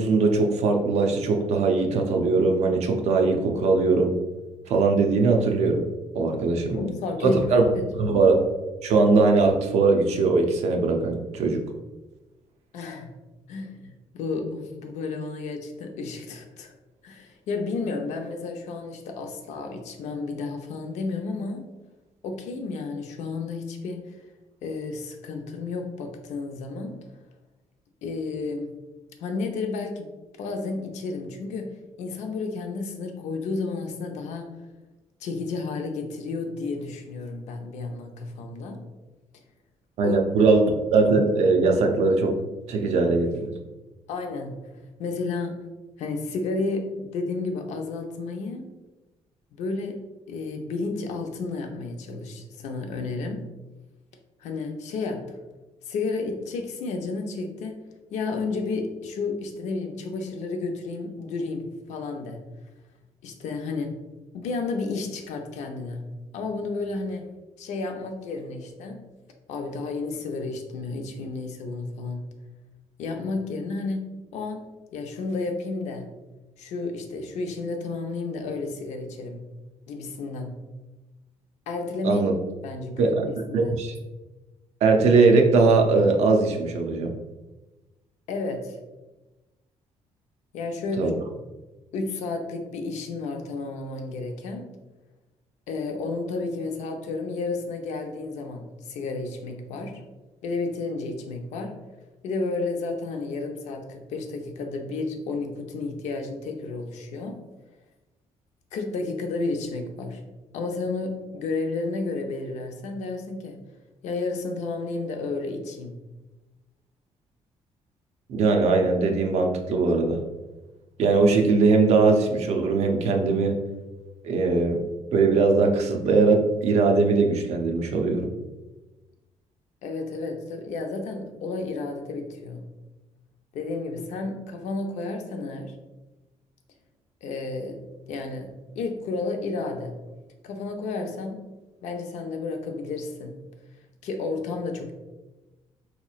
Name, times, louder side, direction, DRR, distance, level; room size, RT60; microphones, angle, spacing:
voice 1, 0.0-4.1 4.7-5.8 6.1-6.8 7.2-7.6 8.0-8.4 8.8-11.6 40.0-40.6 40.9-42.4 42.7-43.5 82.0-82.3 83.0-83.1 83.5-83.9 84.8-87.1 91.0-91.1 118.3-120.2 121.0-123.6 124.2-124.8 125.1-128.3, right 3 dB, 65° right, 3 dB, 0.5 m, -20 dB
voice 2, 6.5-7.9 12.7-13.1 13.5-16.7 17.0-21.7 22.2-24.2 24.6-27.1 28.0-28.7 29.2-30.1 30.4-34.5 35.2-38.8 40.0-40.2 44.1-44.6 45.0-45.6 46.0-48.6 49.5-53.5 54.4-55.2 55.8-57.8 58.1-62.4 63.2-63.9 64.3-66.0 66.3-67.3 67.6-69.0 69.5-72.2 73.0-74.7 74.9-76.1 76.6-79.4 79.9-80.5 81.7-82.3 82.6-83.7 88.3-88.8 90.5-91.1 91.9-94.7 95.7-100.0 100.4-101.8 102.2-107.4 108.7-110.2 110.5-113.6 114.0-115.9 129.8-132.6 133.5-135.8 137.2-139.9 140.4-141.5 141.8-143.4 144.0-144.9, left 3 dB, 80° left, 4 dB, 0.6 m, -32 dB
4.0 x 2.9 x 2.4 m, 1.1 s
cardioid pair, 145°, 12 cm